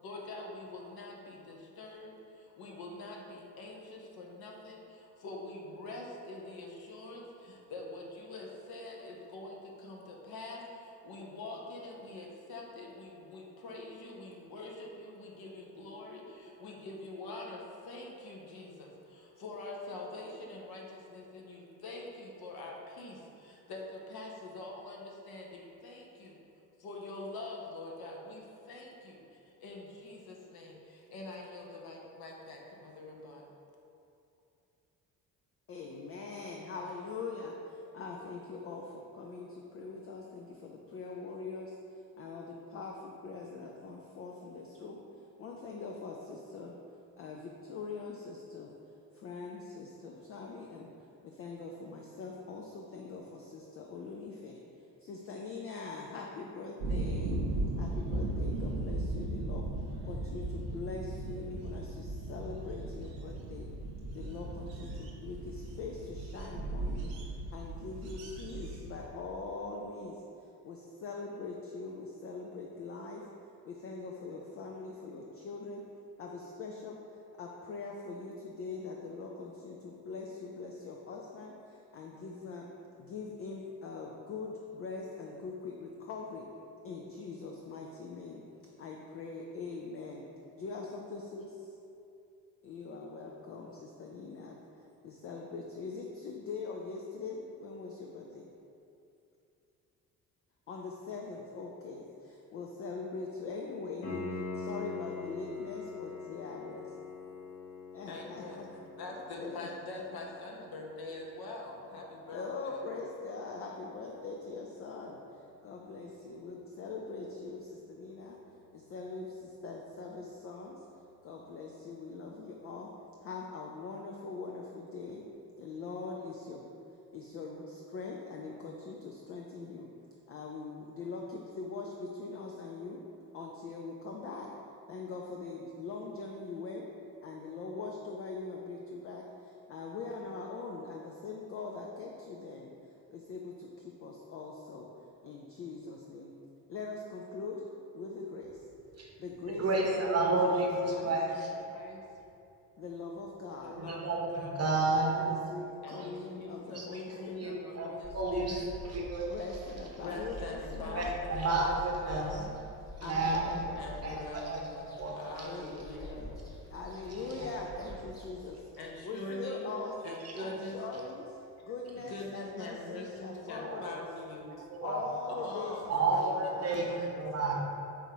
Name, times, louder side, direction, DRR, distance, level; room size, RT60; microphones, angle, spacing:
voice 1, 0.0-26.4 26.8-33.5 108.1-108.6 109.0-112.8 150.0-150.3 150.6-151.1 151.4-152.0 153.6-154.7 155.8-158.7 160.0-162.6 163.8-166.3 168.8-169.7 170.0-170.8 171.9-174.7 175.3-177.1, left 2 dB, 50° left, -1 dB, 0.9 m, -44 dB
voice 2, 35.7-41.8 42.2-45.0 45.4-46.8 47.2-48.7 49.1-50.9 51.2-63.7 64.1-67.1 67.5-70.2 70.6-73.3 73.6-75.8 76.2-82.7 83.0-86.5 86.8-88.4 88.8-90.3 90.6-91.8 92.6-94.6 95.0-98.5 100.7-106.9 107.9-108.7 109.4-109.7 112.3-118.4 118.7-120.8 121.2-122.9 123.2-125.2 125.6-126.7 127.1-129.9 130.3-133.0 133.3-134.5 134.9-136.9 137.2-142.7 143.1-144.9 145.2-146.4 146.7-147.7 147.9-148.6 149.2-151.2 152.8-153.8 155.1-157.5 159.3-161.2 163.0-164.1 165.4-168.7 169.0-169.9 170.4-174.1 174.8-176.7, left 4 dB, 30° left, 0 dB, 0.4 m, -42 dB
sound 1, 56.8-69.1, right 2 dB, 75° right, 0.7 m, -37 dB
Piano, 104.0-114.7 118.0-118.1, left 4 dB, 70° left, 1.3 m, -45 dB
voice 3, 149.6-151.5 153.8-155.1 156.7-156.9 157.4-157.9 158.1-159.3 160.9-162.4 163.0-163.5 164.0-164.6 164.9-165.1 167.1-167.4 170.4-170.6 173.6-173.8 174.7-175.0 175.9-176.8 177.2-177.6, right 2 dB, 30° right, -2 dB, 0.9 m, -31 dB
sound 2, 158.0-168.6, right 1 dB, 10° left, 1.1 m, -47 dB
5.3 x 3.4 x 2.9 m, 2.7 s
figure-of-eight pair, 45°, 49 cm